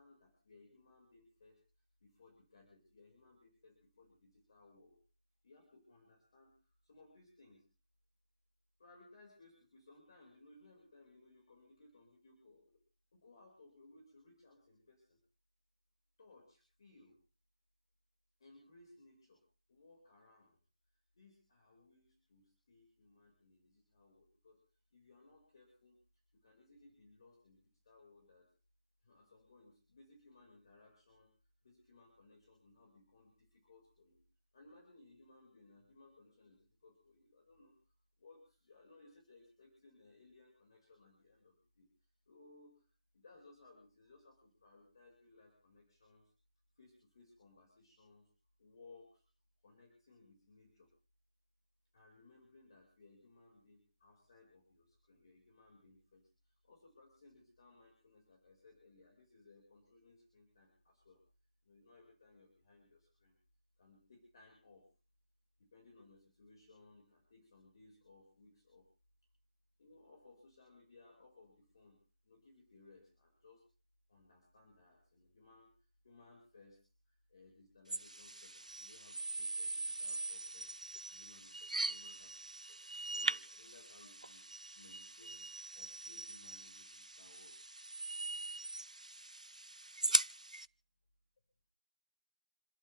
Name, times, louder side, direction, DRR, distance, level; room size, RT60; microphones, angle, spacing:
voice 1, 0.0-1.6 2.0-5.0 5.4-6.5 6.8-7.6 8.8-12.8 13.1-15.2 16.2-17.2 18.4-19.4 19.7-20.6 21.1-24.6 24.9-26.0 26.4-28.5 29.0-31.3 31.6-34.2 34.5-37.8 38.2-41.9 42.3-42.8 43.1-46.3 46.8-48.3 48.6-49.2 49.6-50.9 51.9-61.2 61.6-63.3 63.8-64.9 65.6-68.9 69.8-72.0 72.2-73.6 74.1-76.8 77.1-80.7 81.1-82.3 82.7-84.4 84.7-85.5 85.7-87.5, left 3 dB, 40° left, 0 dB, 5.8 m, -63 dB
sound 1, 77.9-90.7, right 2 dB, 80° right, 0.8 m, -41 dB
28.5 x 11.5 x 3.6 m, 0.36 s
figure-of-eight pair, 155°, 4 cm